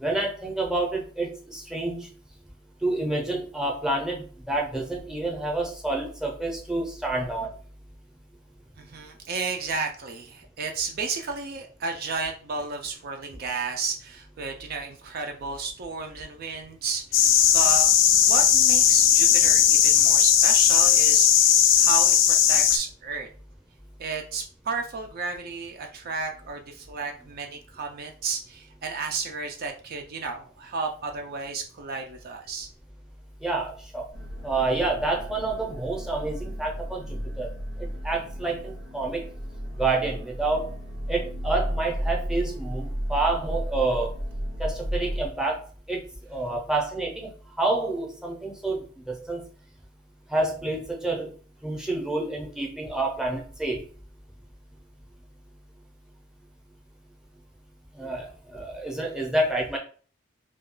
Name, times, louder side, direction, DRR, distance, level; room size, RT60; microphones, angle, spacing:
voice 1, 0.0-2.1 2.8-7.5 33.4-34.1 34.4-37.1 37.4-37.5 38.0-39.3 39.8-40.7 41.1-44.1 44.6-45.6 45.9-46.0 46.3-47.3 47.6-49.4 50.3-51.3 51.6-53.8 57.9-59.8, right 2 dB, 5° right, -1 dB, 0.6 m, -28 dB
voice 2, 8.8-17.9 18.2-22.2 22.5-23.3 24.0-32.7, right 4 dB, 55° right, 4 dB, 0.4 m, -33 dB
sound 1, 17.1-22.8, left 9 dB, 75° left, 0.4 m, -18 dB
sound 2, 34.1-45.3, equal, 90° right, 1.0 m, -33 dB
2.3 x 2.3 x 3.6 m, 0.41 s
head